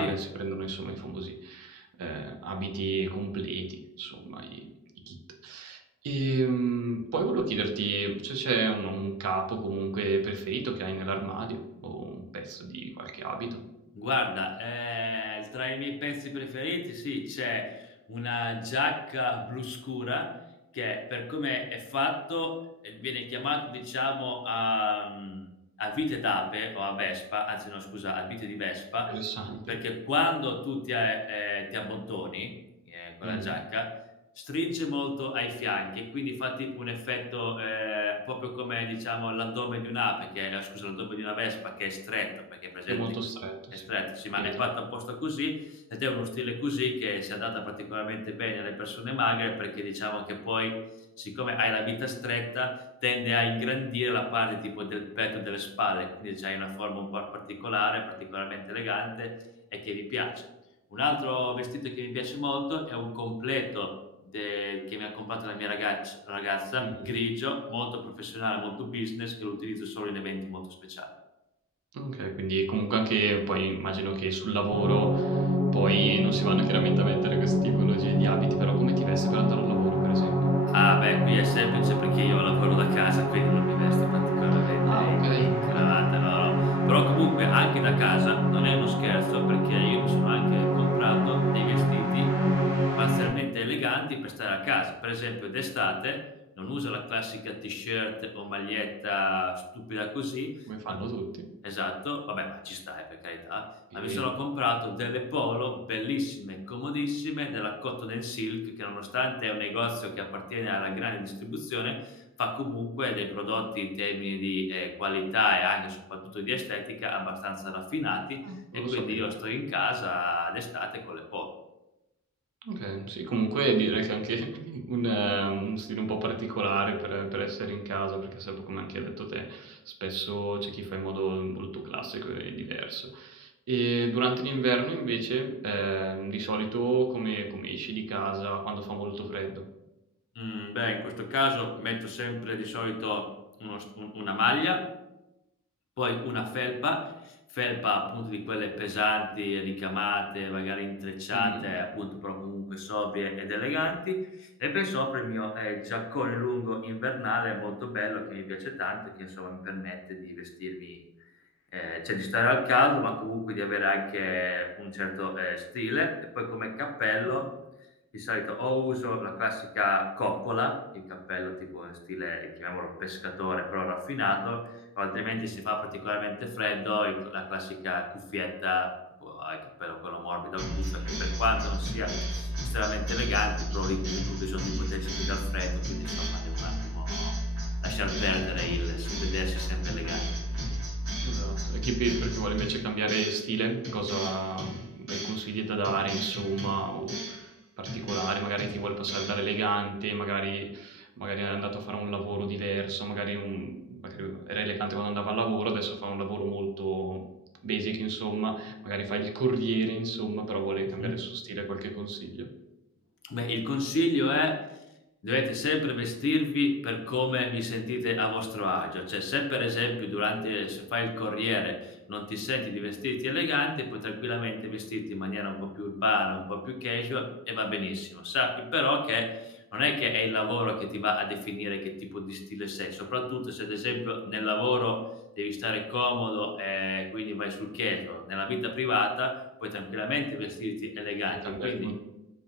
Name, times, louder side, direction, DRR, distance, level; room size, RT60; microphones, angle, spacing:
voice 1, 0.0-4.6 5.1-5.2 5.4-13.6 29.1-29.7 33.2-33.6 42.9-43.8 44.4-44.5 66.8-67.0 71.9-80.5 84.6-85.8 100.7-101.5 103.9-104.2 118.5-119.3 122.6-139.6 151.3-151.7 167.2-167.4 175.1-175.2 191.2-197.5 197.8-207.2 207.6-212.5 241.3-241.9, right 4 dB, 85° right, 4 dB, 0.4 m, -31 dB
voice 2, 14.0-20.3 20.7-22.6 22.8-25.5 25.8-29.1 29.7-32.5 32.9-33.9 34.4-42.3 42.7-43.0 43.7-50.7 51.2-52.7 53.0-59.3 59.7-60.4 60.9-63.9 64.3-70.6 70.9-71.1 80.7-92.3 93.0-96.2 96.6-100.5 100.9-101.0 101.6-103.7 103.9-112.1 112.4-118.4 118.7-121.5 140.4-143.3 143.6-144.8 146.0-147.1 147.5-161.0 161.7-167.5 168.1-174.6 175.0-178.9 179.2-187.4 187.8-190.3 211.0-211.2 213.2-214.6 215.2-235.0 235.4-241.9, left 3 dB, 55° left, 4 dB, 0.3 m, -31 dB
sound 1, 74.7-93.3, equal, 15° right, 0.5 m, -25 dB
sound 2, 180.6-193.5 193.8-195.5 195.8-197.5 197.9-199.5, equal, 65° right, 0.7 m, -33 dB
2.7 x 2.1 x 2.4 m, 0.92 s
head